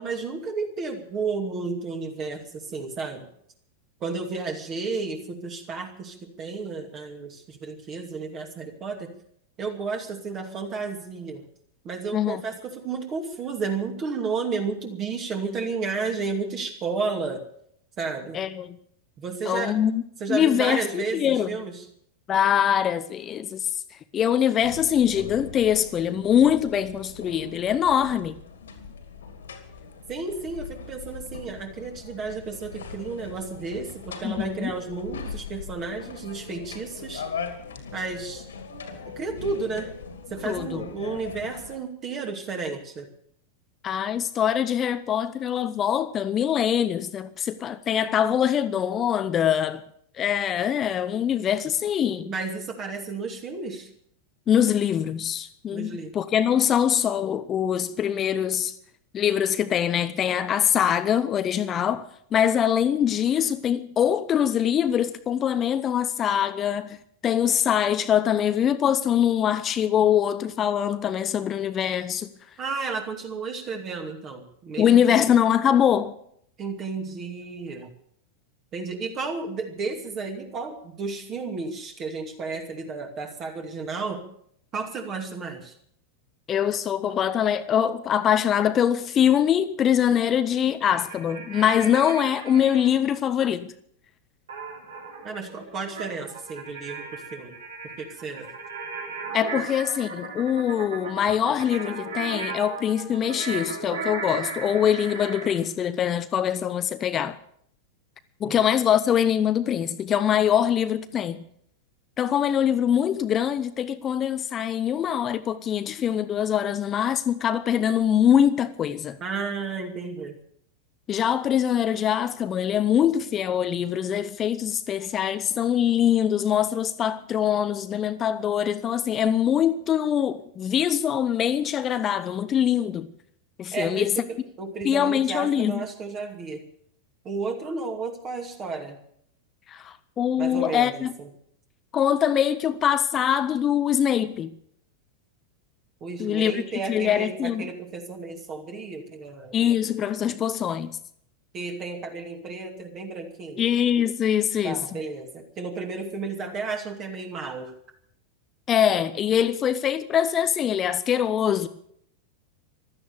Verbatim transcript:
mas nunca me pegou muito o universo, assim, sabe? Quando eu viajei e fui para os parques que tem, né, as- os brinquedos, o universo Harry Potter, eu gosto, assim, da fantasia. Mas eu Uhum. confesso que eu fico muito confusa. É muito nome, é muito bicho, é muita linhagem, é muita escola, sabe? É, Você é já, um você já viu várias universo vezes os inteiro. filmes? Várias vezes. E é um universo assim gigantesco, ele é muito bem construído, ele é enorme. Sim, sim, eu fico pensando assim, a a criatividade da pessoa que cria um negócio desse, porque ela vai criar Uhum. os mundos, os personagens, os feitiços, as... cria tudo, né? Você faz um, Tudo. um universo inteiro diferente. A história de Harry Potter ela volta milênios, né? Se pa- Tem a Távola Redonda, é, é um universo assim, Mas isso aparece nos filmes? nos livros, Nos hum, livros. porque não são só os primeiros livros que tem, né? Que tem a, a saga original, mas além disso tem outros livros que complementam a saga. Tem o site que ela também vive postando um artigo ou outro falando também sobre o universo. Ah, ela continuou escrevendo, então. O Mesmo universo que... não acabou. Entendi. Entendi. E qual de- desses aí, qual dos filmes que a gente conhece ali da, da saga original, qual que você gosta mais? Eu sou completamente eu- apaixonada pelo filme Prisioneiro de Azkaban, mas não é o meu livro favorito. Ah, mas qual, qual a diferença, assim, do livro pro filme? Por que que você... É porque, assim, o maior livro que tem é O Príncipe Mestiço, que é o que eu gosto, ou O Enigma do Príncipe, dependendo de qual versão você pegar. O que eu mais gosto é O Enigma do Príncipe, que é o maior livro que tem. Então, como ele é um livro muito grande, ter que condensar em uma hora e pouquinho de filme, duas horas no máximo, acaba perdendo muita coisa. Ah, entendi. Já O Prisioneiro de Azkaban, ele é muito fiel ao livro, os efeitos especiais são lindos, mostra os patronos, os dementadores, então assim, é muito visualmente agradável, muito lindo o É, filme, e esse, segue o Prisioneiro de fielmente ao Azkaban, eu livro. acho que eu já vi. O outro não, o outro qual é a história? Mais ou O, é, menos, assim. conta meio que o passado do Snape, O o livro Snape que é que ele era aquele, assim, aquele professor meio sombrio, que, era- isso, Professor de Poções. que tem o cabelinho preto e bem branquinho. Isso, isso, Tá, isso. beleza. Porque no primeiro filme eles até acham que é meio mal. É, e ele foi feito pra ser assim, ele é asqueroso,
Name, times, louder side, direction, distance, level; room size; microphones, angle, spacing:
voice 1, 0.0-3.3 4.0-9.1 9.6-11.4 11.8-17.4 18.0-18.4 19.2-19.8 20.2-21.9 30.1-37.3 37.9-38.4 39.1-39.9 40.3-43.1 52.2-53.9 55.7-56.1 72.6-75.2 76.6-77.9 78.7-84.2 84.7-85.7 95.2-97.5 98.0-98.5 108.4-108.6 119.2-120.4 133.7-136.6 137.2-139.0 140.4-141.3 146.0-149.5 151.5-153.7 154.6-157.7, right 4 dB, 30° right, 2.5 m, -32 dB
voice 2, 18.3-18.8 19.5-20.0 20.3-21.6 22.3-23.8 24.1-28.4 34.2-34.7 40.4-40.8 43.8-49.8 50.2-52.3 54.5-58.7 59.1-62.1 62.3-67.0 67.2-72.3 74.8-76.1 86.5-93.7 99.3-107.4 108.4-111.4 112.2-119.2 121.1-133.1 133.6-134.2 134.8-135.8 139.7-141.1 141.9-144.5 146.2-146.6 146.9-147.7 149.5-150.9 153.6-155.0 158.7-161.7, left 9 dB, 25° left, 0.9 m, -23 dB
sound 1, 24.6-41.8, left 5 dB, 65° left, 2.5 m, -40 dB
sound 2, 90.8-92.9 94.5-105.6, right 4 dB, 70° right, 3.5 m, -36 dB
16.0 x 13.0 x 7.0 m
figure-of-eight pair, 90°, 0 cm